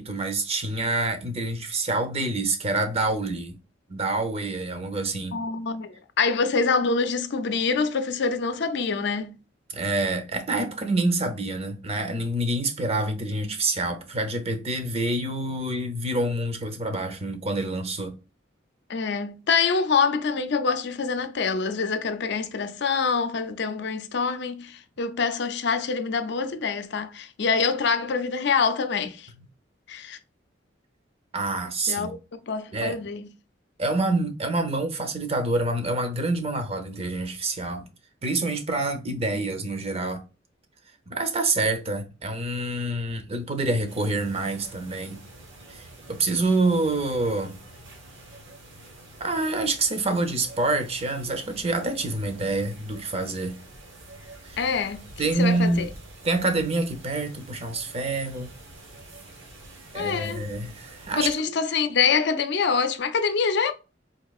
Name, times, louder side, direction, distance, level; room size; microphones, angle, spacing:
voice 1, 0.0-3.5 3.9-5.4 9.7-18.2 31.3-32.1 32.7-33.0 33.8-37.9 38.2-40.2 41.1-45.2 45.7-47.6 49.2-53.6 54.4-54.6 55.2-55.9 56.2-58.5 59.9-61.3, right 2 dB, 30° right, 0.7 m, -27 dB
voice 2, 5.3-9.4 18.9-29.3 29.9-30.2 31.9-32.2 32.5-33.3 54.6-55.0 55.4-55.9 59.9-60.5 61.2-63.7, left 5 dB, 60° left, 0.5 m, -25 dB
sound 1, 43.9-61.3, right 2 dB, 75° right, 1.3 m, -47 dB
4.2 x 2.8 x 2.3 m
head